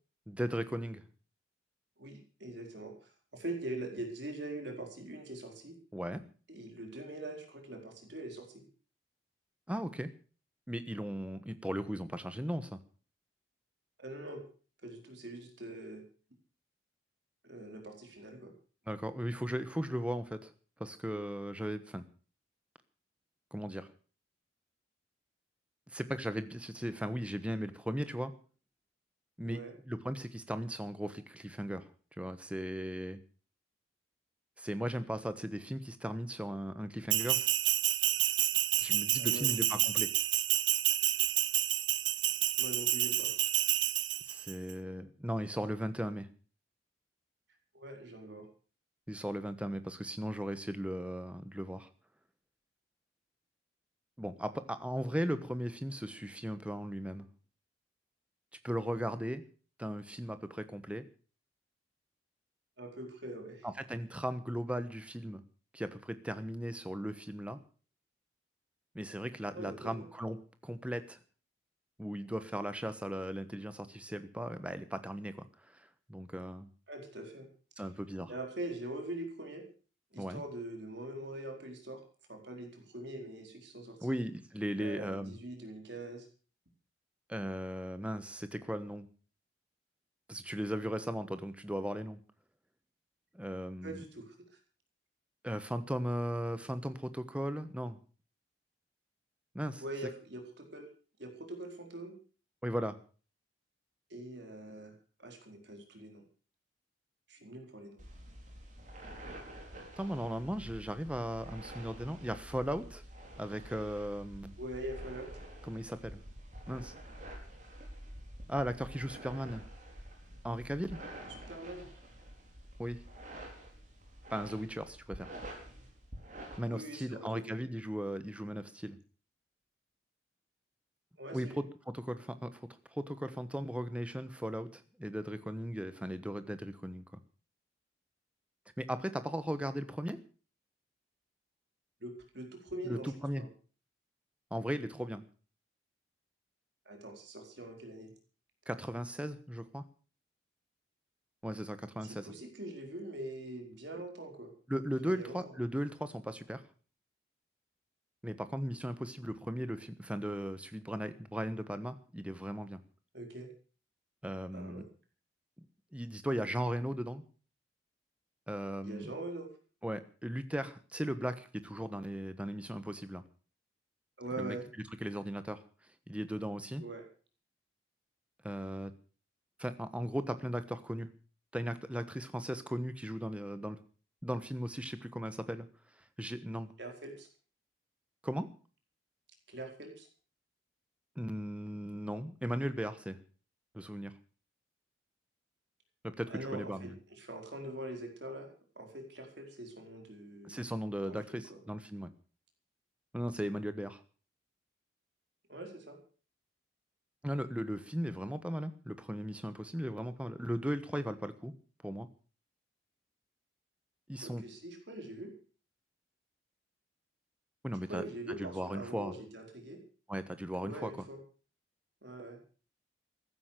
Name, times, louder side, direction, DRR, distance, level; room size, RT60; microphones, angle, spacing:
voice 1, 0.3-1.0 5.9-6.2 9.7-10.1 10.7-12.8 18.9-20.5 20.8-22.1 23.5-23.9 25.9-28.3 29.4-29.6 29.9-31.8 32.2-33.2 34.6-37.5 38.8-40.1 44.3-46.3 49.1-51.9 54.2-57.3 58.6-59.4 59.8-61.0 63.6-65.4 65.7-67.6 68.9-70.4 70.6-71.2 72.0-75.4 75.7-76.7 77.8-78.3 80.1-80.4 84.0-85.4 87.3-89.1 90.3-92.2 93.3-94.0 95.4-98.0 99.5-99.8 102.6-103.0 110.0-113.0 113.4-114.5 115.6-116.2 116.7-116.9 118.5-119.6 120.4-121.0 122.8-123.0 124.3-125.3 126.6-129.0 131.3-132.6 132.9-137.0 138.8-140.2 142.9-143.4 144.5-145.2 148.7-149.8 151.4-152.3 154.7-156.6 158.2-162.8 164.2-164.8 165.9-167.2 168.5-169.1 169.8-173.2 174.4-174.6 175.0-175.6 176.1-176.8 178.4-178.9 179.6-181.1 181.5-183.8 184.2-185.7 186.2-186.7 188.2-188.5 191.1-193.2 193.7-194.1 196.0-197.0 200.4-202.1 203.1-204.0 207.2-211.5 211.8-212.1 214.1-214.4 217.6-218.0 218.4-219.1 220.1-220.9, equal, 5° right, 11 dB, 1.2 m, -37 dB
voice 2, 2.0-5.7 6.5-8.7 14.0-14.4 14.8-16.0 17.4-18.5 29.4-29.7 39.2-39.8 42.6-43.3 47.7-48.5 62.8-63.7 69.5-70.1 76.9-77.5 78.3-79.6 80.1-82.0 82.3-84.3 84.8-86.3 93.8-94.3 99.8-100.9 101.2-102.1 104.1-104.9 105.2-106.2 107.3-108.0 114.6-115.3 121.5-121.9 126.7-127.5 131.2-131.6 142.0-143.5 146.8-148.1 152.0-154.5 155.0-155.5 163.1-163.5 164.5-164.8 168.8-169.5 174.2-174.6 176.8-177.0 186.8-187.3 189.5-190.1 196.3-198.5 198.8-200.6 201.1-201.6 205.5-206.0 214.2-215.3 217.9-219.8 220.6-221.2 222.0-222.4, right 1 dB, 65° right, 3 dB, 4.6 m, -43 dB
Bell, 37.1-44.5, right 15 dB, 85° right, 0.8 m, -29 dB
sound 1, 108.0-126.6, right 1 dB, 40° right, 4.6 m, -48 dB
15.0 x 12.5 x 6.6 m, 0.39 s
head